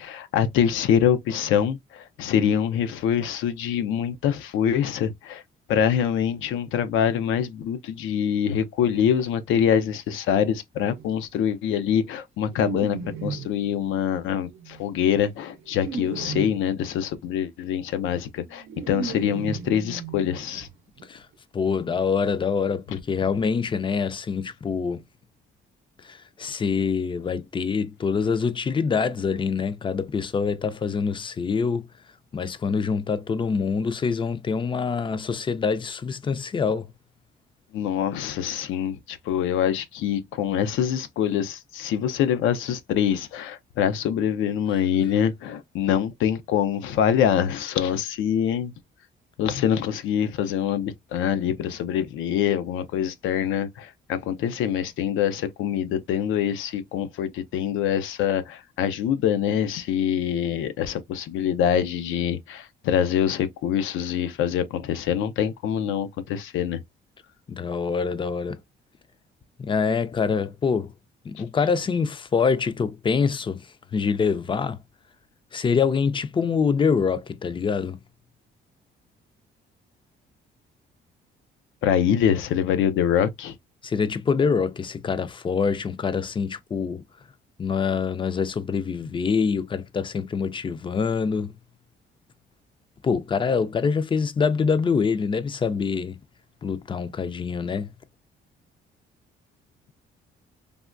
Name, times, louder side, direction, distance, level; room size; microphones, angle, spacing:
voice 1, 0.0-5.4 5.7-20.7 37.7-48.7 49.4-66.8 81.8-83.5, left 9 dB, 85° left, 0.5 m, -25 dB
sound 1, 11.0-11.1 12.5-13.7 14.4-16.8 18.1-18.2 18.4-20.7 21.0-21.1 21.3-21.4, right 6 dB, 80° right, 0.6 m, -36 dB
voice 2, 21.5-25.0 26.0-31.9 32.3-36.9 67.5-68.6 69.6-70.9 71.2-73.7 73.9-74.8 75.5-78.0 83.8-87.0 87.6-91.5 93.0-96.2 96.6-97.9, left 5 dB, 25° left, 0.4 m, -25 dB
3.4 x 2.1 x 2.4 m
cardioid pair, 90°, 20 cm